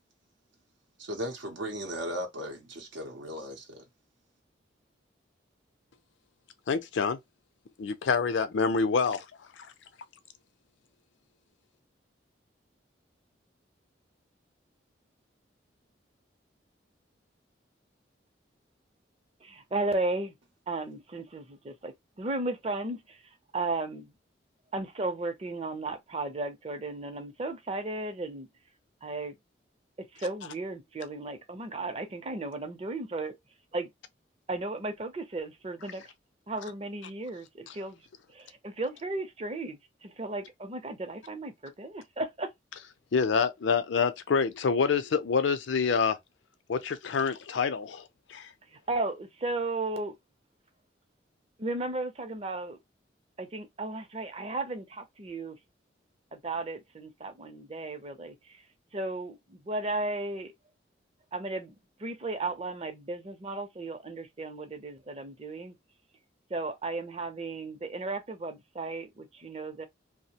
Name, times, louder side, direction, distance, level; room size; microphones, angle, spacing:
voice 1, 1.0-3.8, equal, 85° right, 0.6 m, -37 dB
voice 2, 6.7-7.2 7.8-9.3 9.6-9.7 37.7-37.8 43.1-46.2 46.7-48.5, left 5 dB, 80° left, 0.4 m, -27 dB
voice 3, 19.4-20.3 20.7-23.2 23.5-24.1 24.7-28.5 29.0-29.3 30.0-33.3 33.7-33.9 34.5-36.1 36.5-38.0 38.3-42.5 48.7-50.1 51.6-52.8 53.4-55.6 56.3-58.6 58.9-60.5 61.3-61.7 62.0-65.7 66.5-69.9, right 2 dB, 30° right, 0.5 m, -35 dB
2.6 x 2.0 x 2.8 m
head